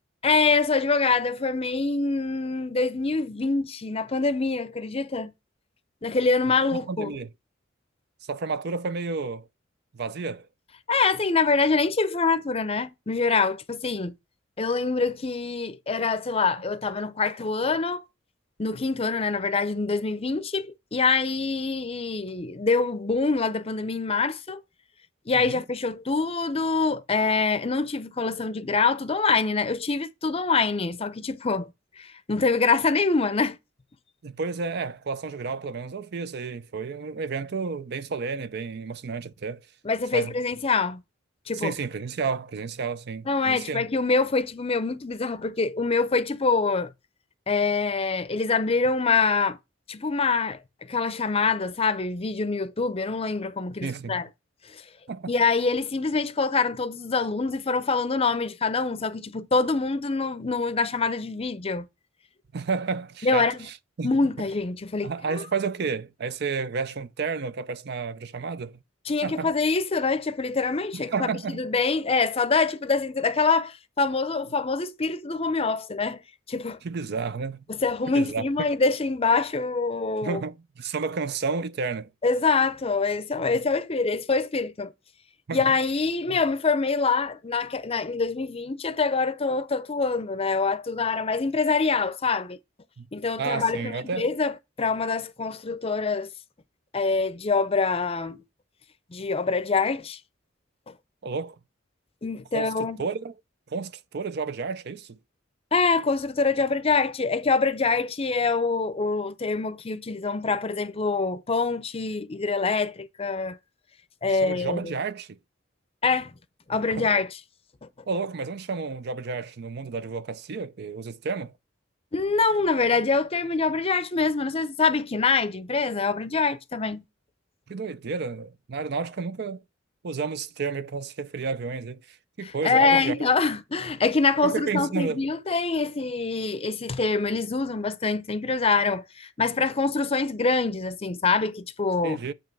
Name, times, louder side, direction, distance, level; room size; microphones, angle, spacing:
voice 1, 0.2-5.3 6.0-7.1 10.9-14.1 14.6-18.0 18.6-24.6 25.3-31.7 32.0-33.6 39.8-41.0 41.5-41.7 43.3-46.9 47.5-49.6 49.9-50.6 50.9-54.3 54.7-54.8 55.3-61.9 63.2-63.7 64.0-65.4 69.1-71.1 71.5-76.2 76.5-76.8 77.7-80.4 82.2-84.9 85.5-92.6 93.1-96.3 96.9-98.4 99.1-100.2 100.9-101.0 102.2-103.0 105.7-113.6 114.2-114.8 116.0-116.3 116.7-117.3 122.1-127.0 132.4-142.2, left 4 dB, 30° left, 0.6 m, -25 dB
voice 2, 6.7-7.3 8.3-9.5 9.9-10.5 25.3-25.6 34.2-39.6 40.1-40.3 41.5-43.8 53.8-54.2 55.1-55.3 62.5-64.1 65.0-68.8 69.2-69.5 70.9-71.6 76.8-77.6 78.1-78.7 80.2-82.1 85.5-85.7 86.3-86.4 93.0-93.1 93.4-94.3 101.2-101.6 102.5-103.3 103.7-105.2 114.3-115.4 117.0-117.1 118.1-121.5 127.7-129.6 130.0-133.3 134.4-135.3 142.0-142.3, right 4 dB, 60° right, 0.5 m, -31 dB
8.9 x 3.1 x 6.0 m
head